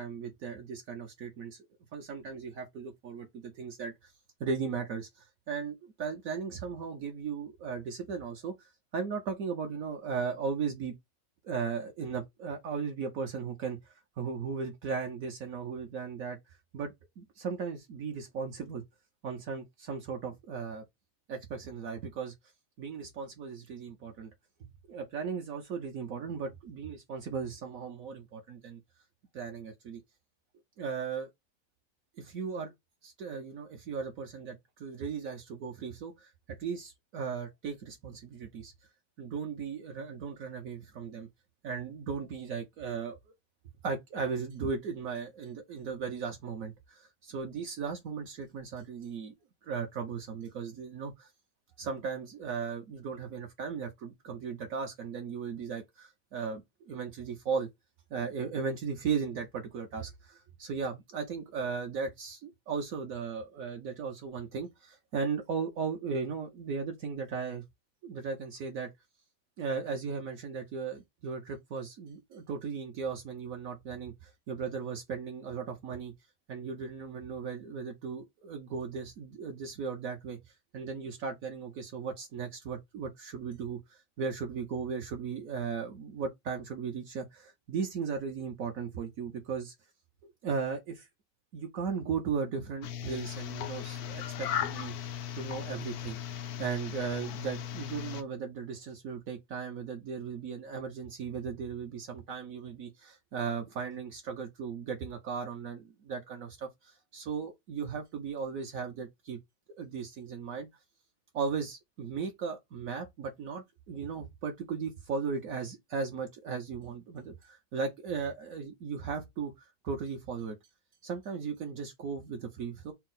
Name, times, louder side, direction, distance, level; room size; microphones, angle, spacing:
voice 1, 0.0-1.6 1.9-4.1 4.4-5.1 5.5-8.5 8.9-10.9 11.4-13.8 14.2-16.4 16.7-18.8 19.2-20.8 21.3-22.3 22.8-24.3 24.9-28.8 29.3-30.0 30.8-31.3 32.2-32.7 33.0-36.3 36.6-38.7 39.2-41.3 41.6-43.2 43.8-49.3 49.6-51.3 51.8-57.7 58.1-67.6 68.0-68.9 69.6-74.1 74.5-76.1 76.5-80.4 80.7-89.7 90.2-91.1 91.5-94.9 95.3-96.2 96.6-109.4 109.8-110.7 111.3-119.5 119.8-120.6 121.0-122.9, right 5 dB, 70° right, 1.2 m, -37 dB
sound 1, 92.8-98.2, left 9 dB, 85° left, 1.1 m, -37 dB
4.4 x 2.0 x 3.8 m
omnidirectional pair, 1.6 m